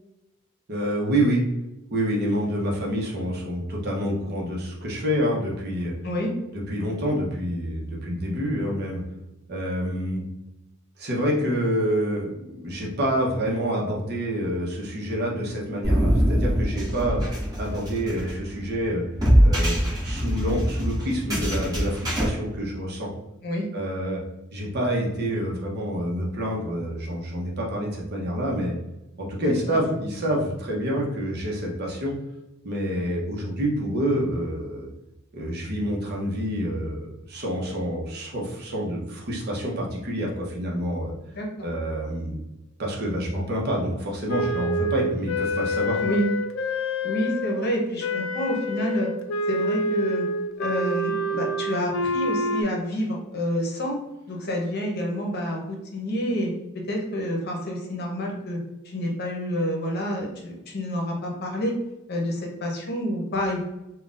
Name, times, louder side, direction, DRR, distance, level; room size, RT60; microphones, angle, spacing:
voice 1, 0.7-1.5 1.9-5.9 6.7-9.0 9.5-10.2 11.0-17.2 17.6-19.0 19.4-19.8 20.0-23.1 23.7-24.2 24.5-28.7 29.2-32.2 32.6-34.9 35.3-37.0 37.3-41.1 41.6-42.4 42.8-46.0, equal, 50° right, -2 dB, 0.8 m, -27 dB
sound 1, 15.8-22.3, equal, 20° right, 1.0 m, -23 dB
voice 2, 29.4-29.7 41.3-41.7 46.0-46.3 47.0-49.1 49.4-50.3 50.6-54.0 54.3-56.5 56.9-58.6 58.8-61.7 62.1-63.6, equal, 50° left, -1 dB, 0.8 m, -28 dB
Wind instrument woodwind instrument, 44.3-47.6 48.0-52.6, equal, 65° left, 0.3 m, -27 dB
3.8 x 2.2 x 2.4 m, 0.95 s
head